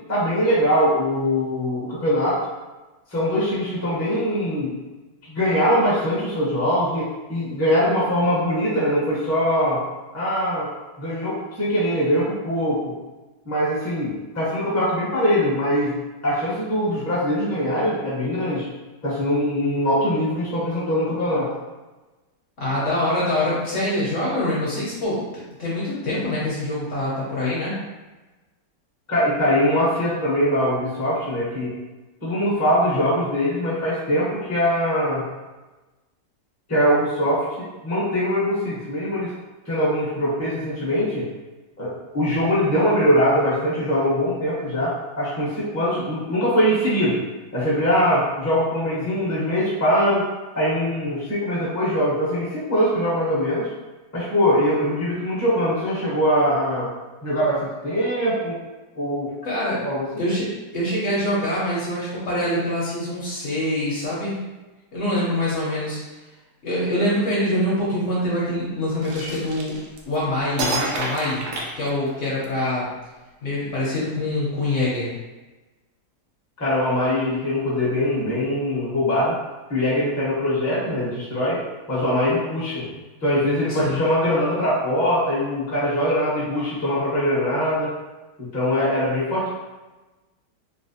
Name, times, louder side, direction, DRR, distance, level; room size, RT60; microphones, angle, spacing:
voice 1, 0.1-2.4 3.1-4.7 5.2-9.8 10.1-10.7 11.0-12.9 13.4-15.9 16.2-18.7 19.0-21.5 29.1-31.7 32.2-35.2 36.7-39.3 39.7-41.3 41.8-47.2 47.5-50.2 50.5-53.7 54.1-56.9 57.2-58.6 58.9-59.3 59.7-60.3 76.6-79.3 79.7-81.6 81.9-82.8 83.2-87.9 88.4-89.5, equal, 10° left, -8 dB, 0.8 m, -22 dB
voice 2, 22.6-25.2 25.6-27.8 59.4-59.8 60.2-64.5 64.9-66.0 66.6-69.7 70.1-72.9 73.4-75.1 83.7-84.0, left 1 dB, 50° left, -8 dB, 1.2 m, -24 dB
sound 1, 69.0-70.2 70.6-72.4, right 2 dB, 65° right, 0.7 m, -28 dB
3.3 x 2.9 x 2.8 m, 1.1 s
omnidirectional pair, 1.8 m